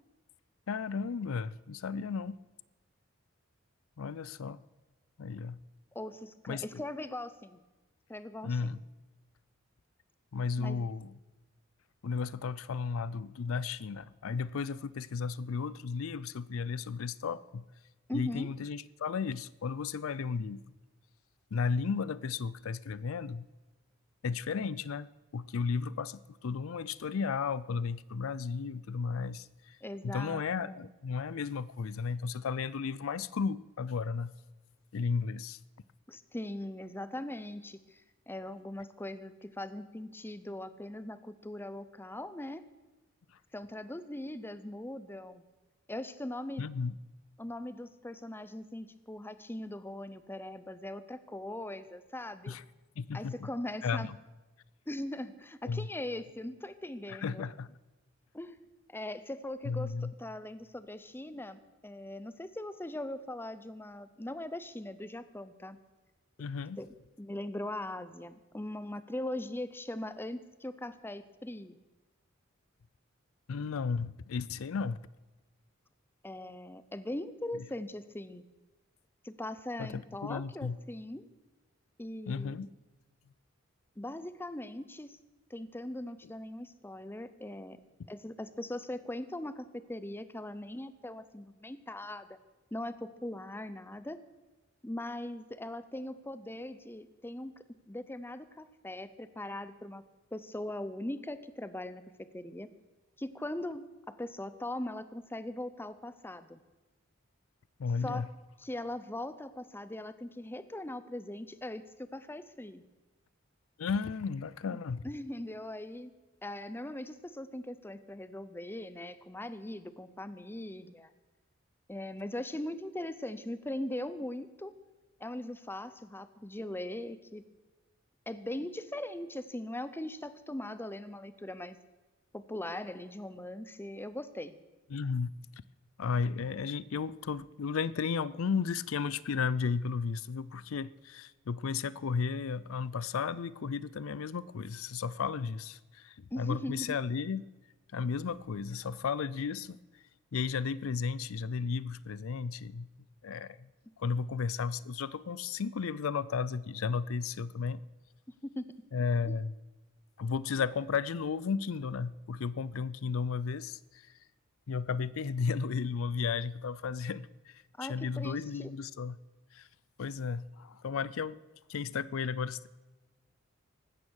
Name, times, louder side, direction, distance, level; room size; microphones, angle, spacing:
voice 1, 0.7-2.4 4.0-4.6 5.2-5.6 6.5-6.8 8.4-8.8 10.3-11.2 12.0-17.6 18.1-20.6 21.5-23.5 24.2-25.1 25.3-29.8 30.0-34.3 34.9-35.6 46.6-46.9 52.5-52.6 53.0-53.5 53.8-54.2 55.6-55.9 57.1-57.8 59.6-60.1 66.4-66.8 73.5-75.1 77.5-77.6 79.8-80.8 82.3-82.7 107.8-108.3 113.8-115.1 134.9-135.3 136.0-147.4 147.9-149.8 150.3-152.9 153.2-153.7 154.0-157.8 158.9-159.5 160.2-164.1 164.7-169.2 169.5-169.7 170.0-171.4 171.7-172.7, left 5 dB, 85° left, 0.4 m, -34 dB
voice 2, 5.9-7.6 8.1-8.8 10.6-10.9 18.1-18.5 29.8-30.9 36.1-42.6 43.5-45.4 45.9-46.7 47.4-52.6 53.1-54.1 54.9-57.5 58.3-58.6 58.9-65.8 66.8-71.8 76.2-78.4 79.2-81.3 82.0-82.6 84.0-85.2 85.5-87.8 88.1-92.4 92.7-94.2 94.8-100.0 100.3-102.7 103.2-106.6 108.0-108.3 108.6-112.8 114.7-114.8 115.0-116.1 116.4-121.1 121.9-124.7 125.2-127.4 128.3-131.8 132.3-134.6 146.3-147.0 158.4-158.8 159.2-159.4 167.8-168.7, left 1 dB, 10° left, 0.7 m, -40 dB
15.5 x 13.0 x 6.4 m
head